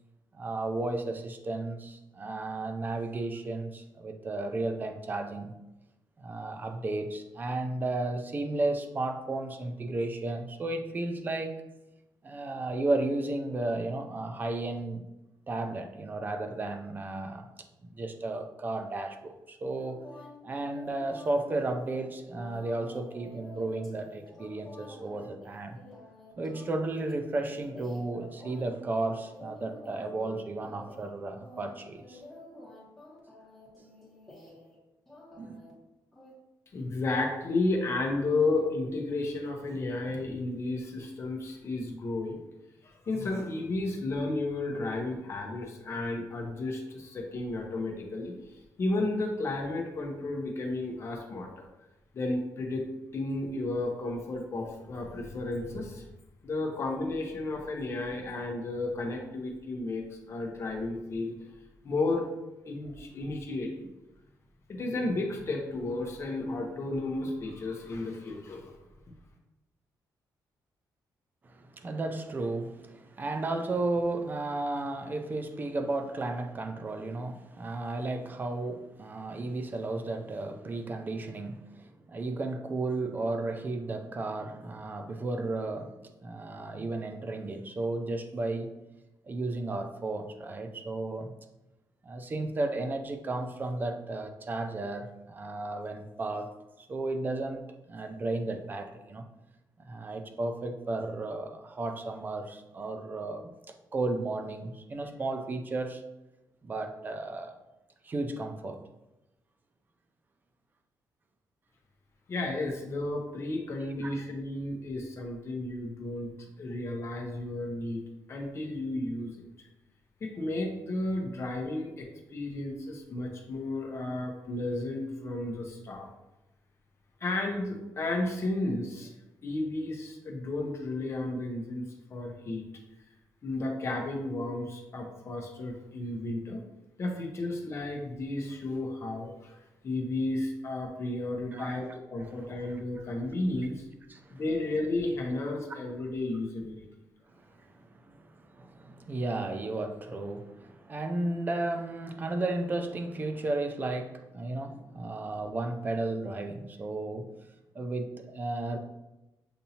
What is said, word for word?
uh, voice assistance, uh, navigations with uh, real-time charging uh, updates, and uh, seamless smartphones integration. So it feels like uh, you are using uh, you know a high-end tablet, you know, rather than uh, just a car dashboard. So and uh, software updates, uh, they also keep improving that experiences over the time. So it's totally refreshing to see the cars uh, that uh, evolves even after uh, purchase. Exactly, and the integration of an A I in these systems is growing. In some E Vs, learn your driving habits and adjust setting automatically. Even the climate control becoming uh, smarter, then predicting your comfort of, uh, preferences. The combination of an A I and the connectivity makes a driving feel more in- initiative. It is a big step towards an autonomous features in the future. Uh, that's true. And also, uh, if we speak about climate control, you know, uh, I like how uh, E Vs allows that uh, preconditioning. Uh, you can cool or heat the car uh, before uh, uh, even entering it. So just by using our phones, right? So uh, since that energy comes from that uh, charger uh, when parked, so it doesn't uh, drain that battery, you know. Uh, it's perfect for uh, hot summers or uh, cold mornings, you know, small features but uh, huge comfort. Yes, the preconditioning is something you don't realize you need until you use it. It makes the driving experiences much more uh, pleasant from the start. And and since E Vs don't rely on the engines for heat, the cabin warms up faster in winter. The features like these show how E Vs uh, prioritize the comfort and the convenience. They really enhance everyday usability. Yeah, you are true. And um, another interesting feature is like uh, you know uh, one pedal driving. So with uh,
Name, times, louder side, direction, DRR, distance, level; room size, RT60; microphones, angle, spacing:
voice 1, 0.3-5.5 6.2-11.5 12.2-15.0 15.5-17.4 17.8-20.0 20.4-25.8 26.4-32.2 35.4-35.6 71.4-85.9 86.2-88.7 89.3-91.3 92.0-96.5 96.8-97.6 97.9-99.2 99.8-103.5 103.9-106.0 106.6-107.6 108.0-108.8 114.0-114.2 141.5-141.8 142.2-142.6 143.0-143.1 144.1-144.4 147.4-157.3 157.7-158.8, right 2 dB, 25° right, 6 dB, 0.4 m, -34 dB
sound 1, 19.7-20.4 20.7-28.7 29.0-30.4 30.6-31.1 31.4-34.8 35.1-35.7 36.1-36.3, left 1 dB, 5° left, 1.2 m, -49 dB
voice 2, 36.7-42.4 42.8-48.3 48.8-51.7 52.1-52.9 53.1-56.1 56.4-61.5 61.8-62.2 62.7-63.9 64.7-68.7 112.3-116.3 116.6-118.0 118.3-119.3 120.2-126.1 127.2-129.1 129.4-131.8 132.1-132.6 133.4-136.6 137.0-143.9 144.3-146.9, left 2 dB, 35° left, 1 dB, 0.8 m, -33 dB
6.8 x 2.7 x 2.8 m, 0.97 s
wide cardioid pair, 160°, 8 cm